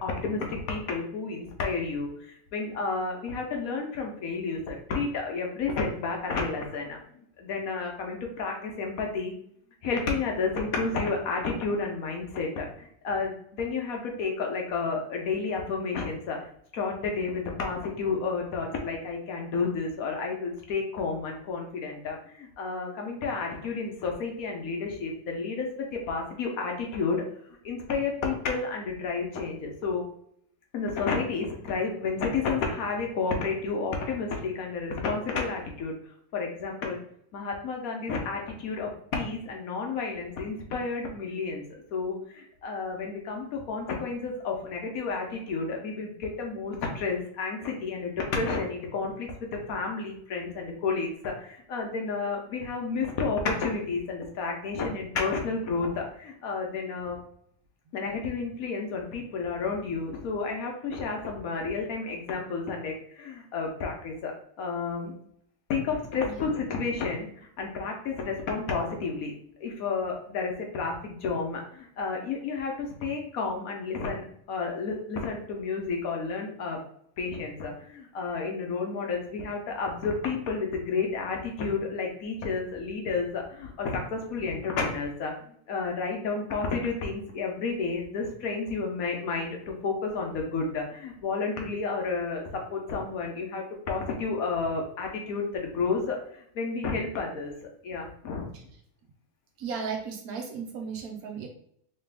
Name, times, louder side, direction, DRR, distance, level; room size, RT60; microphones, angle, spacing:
voice 1, 0.0-2.1 2.5-9.3 9.8-27.2 27.6-30.0 30.7-36.0 36.3-37.0 37.3-41.6 41.9-57.2 57.9-64.3 64.6-65.1 65.7-69.3 69.6-76.8 77.2-85.3 85.7-98.5, left 4 dB, 70° left, 1 dB, 1.2 m, -31 dB
voice 2, 99.6-101.5, right 6 dB, 70° right, 2 dB, 1.2 m, -35 dB
3.2 x 3.0 x 3.4 m, 0.67 s
omnidirectional pair, 1.7 m